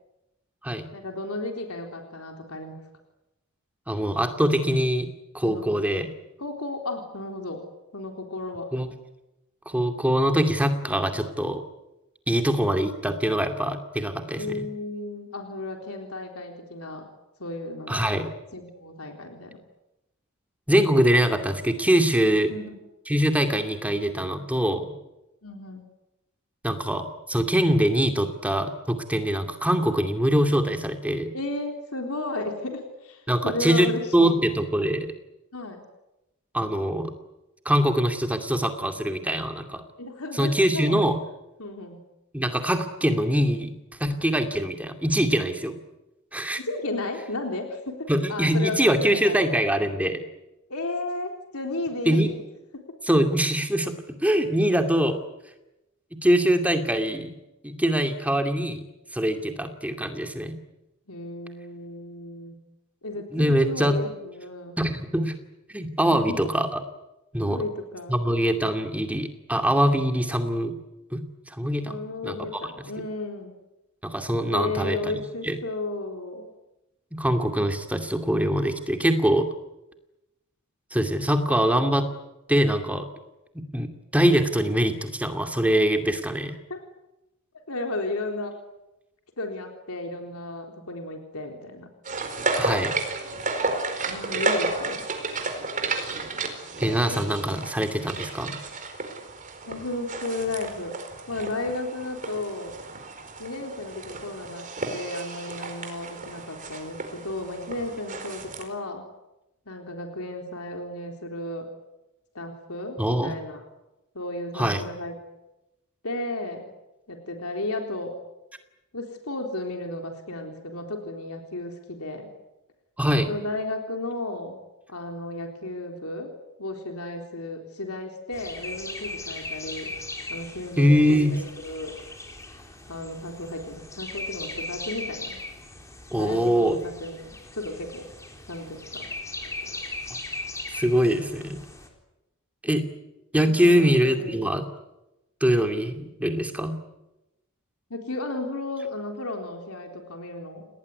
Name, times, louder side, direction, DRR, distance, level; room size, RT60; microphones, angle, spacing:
voice 1, 0.9-2.8 5.4-5.7 6.4-7.7 7.9-8.7 14.4-17.0 17.4-18.1 18.5-19.6 22.5-22.8 25.4-25.9 31.3-34.4 35.5-35.8 40.0-41.0 41.6-42.1 46.6-49.6 50.7-52.4 61.1-62.6 63.0-64.8 66.1-66.4 67.4-68.2 71.9-73.6 74.5-76.5 86.7-86.8 87.7-88.5 89.4-91.9 94.1-95.0 99.6-101.0 101.3-102.7 103.4-109.1 109.7-111.7 112.3-113.6 114.1-115.2 116.0-116.7 117.1-118.2 118.9-122.3 123.3-124.6 124.9-126.3 126.6-129.9 130.3-131.0 131.3-131.9 132.9-135.4 136.2-138.1 138.5-139.1 139.4-139.7 143.6-144.4 147.9-150.7, left 2 dB, 85° left, 3 dB, 3.8 m, -34 dB
voice 2, 3.9-5.1 5.3-6.1 8.7-8.9 9.7-11.6 12.3-14.7 17.9-18.3 20.7-22.5 23.1-24.9 26.6-31.3 33.3-35.1 36.5-37.1 37.6-39.8 40.3-41.2 42.3-43.7 44.0-45.7 46.3-46.6 48.1-50.2 52.1-52.3 53.1-55.2 56.2-57.3 57.6-58.8 59.1-60.6 63.3-64.1 64.8-65.4 65.7-66.8 67.3-67.6 68.1-70.8 71.1-71.2 71.6-72.6 74.0-75.6 77.1-79.5 80.9-82.1 82.5-83.1 83.7-86.6 92.5-93.0 96.8-98.5 113.0-113.3 114.6-114.8 123.0-123.3 130.8-131.4 136.1-136.8 140.7-141.6 142.6-142.9 143.3-144.7 145.4-146.8, equal, 5° right, 6 dB, 2.5 m, -23 dB
sound 1, 92.1-108.6, right 3 dB, 35° right, 4.5 m, -32 dB
sound 2, 128.3-141.9, left 2 dB, 15° left, 4.1 m, -38 dB
29.0 x 19.0 x 9.7 m, 0.96 s
head